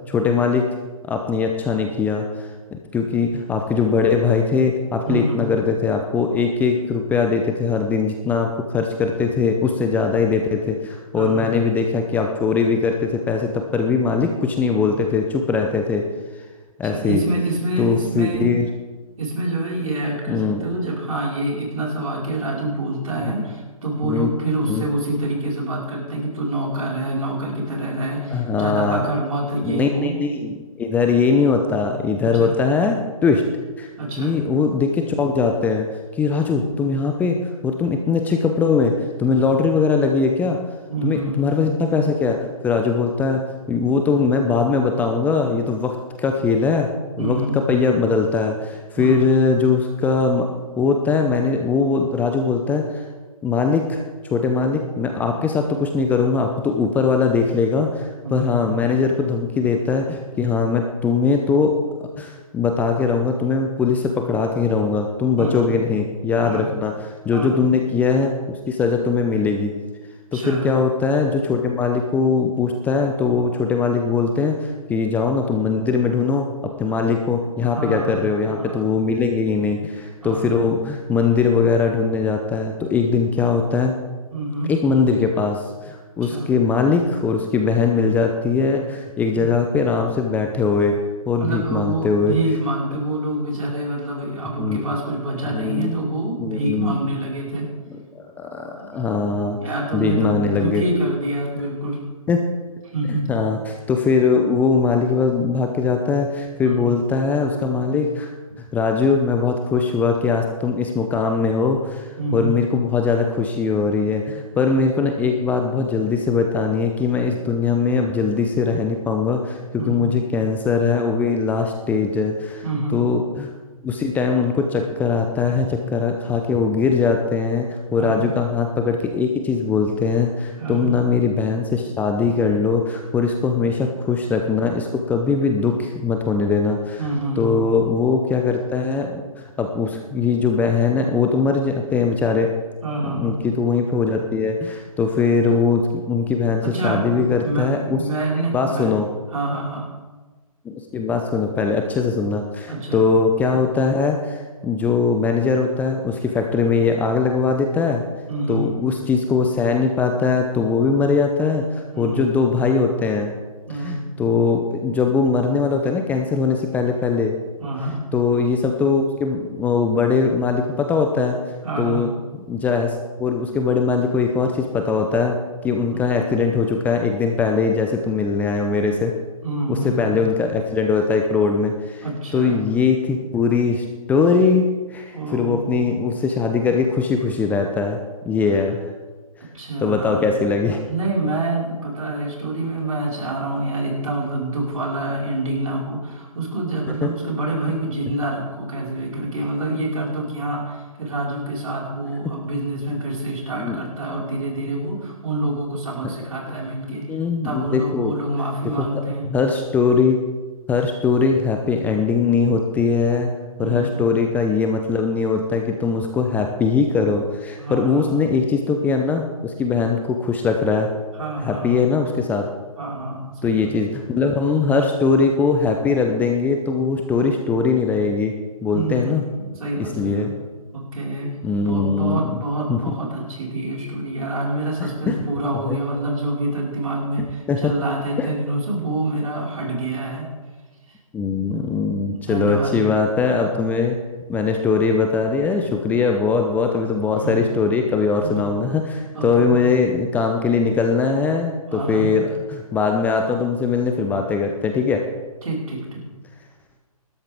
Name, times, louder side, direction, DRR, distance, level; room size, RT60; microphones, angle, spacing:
voice 1, 0.1-0.6 1.1-2.2 2.7-16.0 16.8-17.2 17.8-18.7 20.3-20.6 23.2-23.5 24.0-24.3 24.7-24.8 28.3-29.0 29.6-33.4 33.8-33.9 34.2-35.9 36.1-37.4 37.6-38.9 39.2-40.6 41.0-43.4 43.7-46.9 47.2-50.5 50.8-53.1 53.4-54.0 54.3-61.8 62.2-66.9 67.2-69.8 70.3-76.5 76.8-83.9 84.7-91.0 91.3-92.4 94.5-94.9 95.5-95.9 96.4-97.0 98.1-99.6 99.9-100.8 102.3-102.4 103.1-108.3 108.7-122.6 122.9-123.5 123.8-137.0 137.4-139.2 139.6-142.5 143.0-148.0 148.5-149.1 150.6-158.0 158.5-163.3 163.8-167.3 168.1-171.4 171.8-172.1 172.5-175.4 175.6-179.1 179.7-182.0 182.3-188.0 188.2-188.8 189.8-190.8 197.0-197.1 203.5-203.8 204.1-204.2 207.1-208.1 208.8-208.9 209.3-210.2 210.7-213.3 213.6-220.9 221.4-222.5 223.4-228.3 228.6-229.2 230.0-230.3 231.4-232.4 232.7-232.8 234.8-235.1 235.6-235.8 237.5-237.7 238.2-238.3 241.1-244.0 244.3-255.0, left 5 dB, 10° left, 4 dB, 0.7 m, -21 dB
voice 2, 5.0-5.4 11.1-11.4 16.8-18.5 19.2-30.1 32.3-32.5 34.0-34.4 40.9-41.4 47.2-47.5 48.9-49.3 55.3-55.4 58.2-58.5 65.3-65.7 66.4-66.8 67.3-67.6 70.3-70.7 77.7-78.9 80.2-80.6 84.3-84.7 86.2-86.5 89.3-89.5 91.4-97.7 98.7-98.9 99.4-102.0 102.9-103.3 106.6-106.9 112.2-112.6 114.7-114.9 119.8-120.1 122.6-123.0 127.9-128.4 130.6-130.9 137.0-137.5 142.8-143.4 146.6-149.0 149.3-149.9 152.7-153.0 158.3-158.6 161.9-162.3 163.7-164.0 167.6-168.0 171.6-172.0 175.9-176.0 179.4-180.1 182.0-182.6 185.1-185.9 189.4-190.4 190.9-207.0 207.4-209.3 213.6-214.0 217.6-218.1 221.1-221.9 222.8-223.7 228.7-230.3 230.7-231.3 231.6-240.3 240.9-241.0 241.5-241.6 242.1-242.9 247.1-247.4 248.2-248.4 249.1-249.7 251.7-252.1 255.4-256.0, right 1 dB, 65° right, -3 dB, 5.0 m, -26 dB
19.0 x 12.5 x 3.6 m, 1.3 s
figure-of-eight pair, 135°, 19 cm